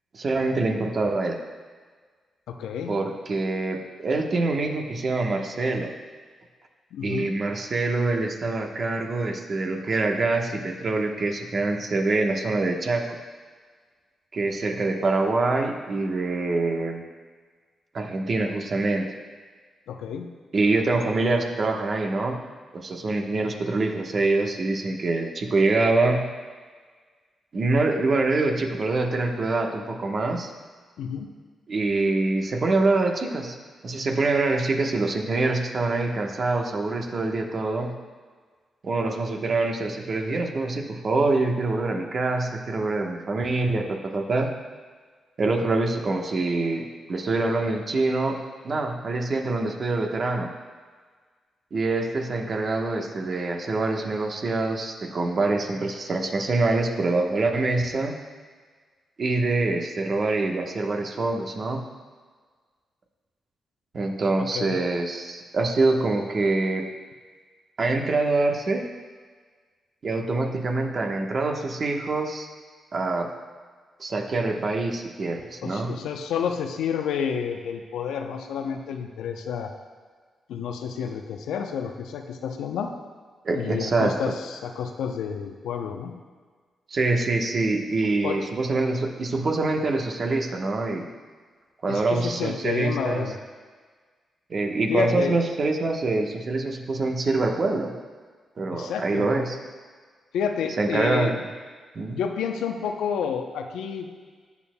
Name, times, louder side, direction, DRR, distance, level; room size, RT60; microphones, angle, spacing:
voice 1, 0.1-1.4 2.9-5.9 7.0-13.2 14.3-17.0 17.9-19.1 20.5-22.4 22.7-26.3 27.5-30.5 31.7-33.6 33.8-38.0 38.8-44.5 45.4-50.5 51.7-58.1 59.2-61.8 63.9-66.9 67.8-68.9 70.0-72.5 72.9-73.3 74.0-76.0 83.4-84.1 86.9-91.1 91.8-93.2 94.5-97.9 98.6-99.6 100.8-101.4 101.9-102.2, right 3 dB, 55° right, 2 dB, 1.1 m, -25 dB
voice 2, 2.5-2.9 6.9-7.3 19.9-20.3 31.0-31.3 64.4-64.8 75.6-79.7 80.5-82.9 83.5-86.1 88.2-88.4 91.9-93.3 94.9-95.4 98.7-99.3 100.3-101.3 102.1-104.1, left 7 dB, 85° left, 5 dB, 0.6 m, -30 dB
14.0 x 8.4 x 2.3 m, 1.5 s
supercardioid pair, 50°, 0 cm